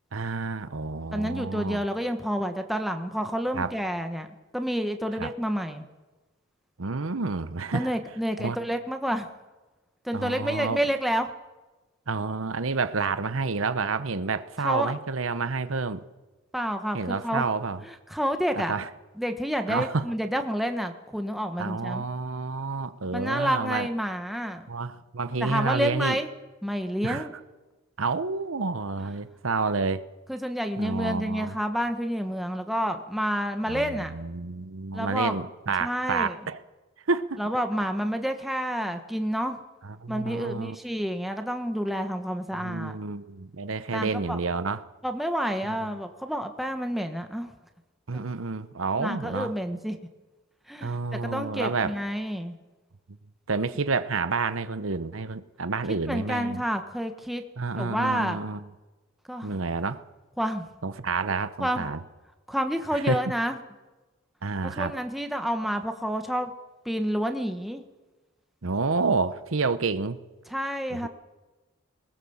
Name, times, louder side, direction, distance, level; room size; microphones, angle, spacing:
voice 1, 0.1-1.8 3.5-3.7 5.1-5.3 6.8-7.9 8.4-8.6 10.1-10.8 12.1-16.0 16.9-17.8 18.6-18.9 19.7-20.1 21.6-23.9 24.7-26.2 27.0-27.3 28.0-30.0 30.8-31.6 33.7-36.6 37.1-37.4 39.8-40.8 42.5-44.9 45.8-46.0 48.1-49.5 50.8-52.0 53.5-56.6 57.6-58.6 59.4-60.0 60.8-62.0 62.9-63.2 64.4-64.9 68.6-70.2 70.9-71.1, right 4 dB, 80° right, 0.9 m, -29 dB
voice 2, 1.1-4.3 4.5-5.8 7.7-9.3 10.0-11.3 14.6-14.9 16.5-17.5 17.8-18.8 19.2-22.0 23.1-24.7 25.4-26.3 26.6-27.3 30.3-34.1 34.9-35.3 35.8-36.3 37.4-39.6 40.1-43.0 43.9-44.4 45.0-47.5 48.1-48.2 49.0-50.0 50.7-51.0 51.2-52.6 56.0-57.4 57.7-58.4 59.3-59.6 60.4-60.7 61.6-61.9 62.5-63.6 64.6-66.5 66.8-67.8 70.5-71.1, equal, ahead, 1.3 m, -29 dB
20.5 x 19.5 x 7.2 m
head